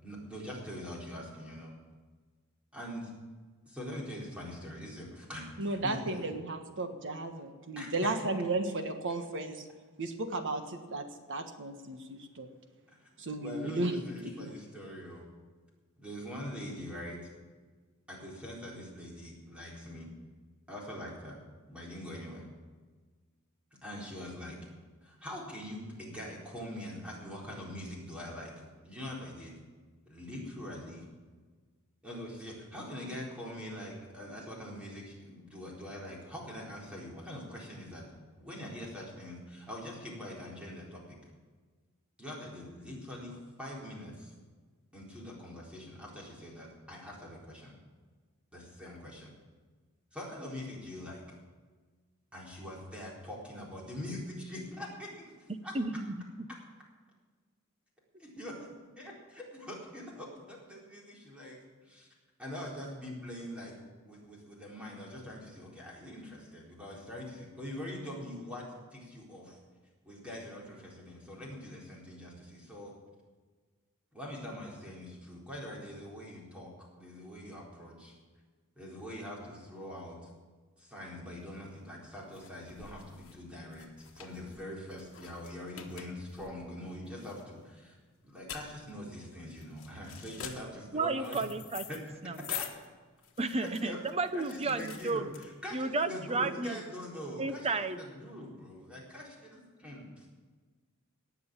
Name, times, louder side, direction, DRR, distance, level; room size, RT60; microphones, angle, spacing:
voice 1, 0.0-1.7 2.7-3.1 3.6-6.3 7.3-7.5 7.8-8.2 13.0-13.1 13.4-15.3 16.0-17.2 18.1-20.1 20.7-21.4 21.7-22.5 23.8-24.6 25.0-28.5 28.8-29.6 30.1-31.1 32.0-38.1 38.3-41.2 42.2-44.3 44.9-47.8 48.5-49.3 50.1-51.2 52.3-55.7 58.2-58.5 59.0-62.1 62.4-63.7 64.0-69.6 70.0-72.9 74.1-78.2 78.7-80.3 80.8-88.0 88.2-91.4 91.9-92.0 92.5-92.7 93.5-100.3, left 1 dB, 5° right, -4 dB, 4.2 m, -43 dB
voice 2, 5.6-9.6 10.0-11.0 11.3-12.5 13.2-13.9 14.4-14.5, right 2 dB, 60° right, 6 dB, 1.5 m, -34 dB
voice 3, 55.5-56.1 56.4-56.5 90.9-91.9 92.2-92.4 93.4-95.3 95.7-96.8 97.4-98.0, right 3 dB, 30° right, 11 dB, 0.8 m, -32 dB
sound 1, 81.5-95.9, left 9 dB, 65° left, 1.5 m, -47 dB
18.5 x 6.8 x 8.8 m, 1.4 s
head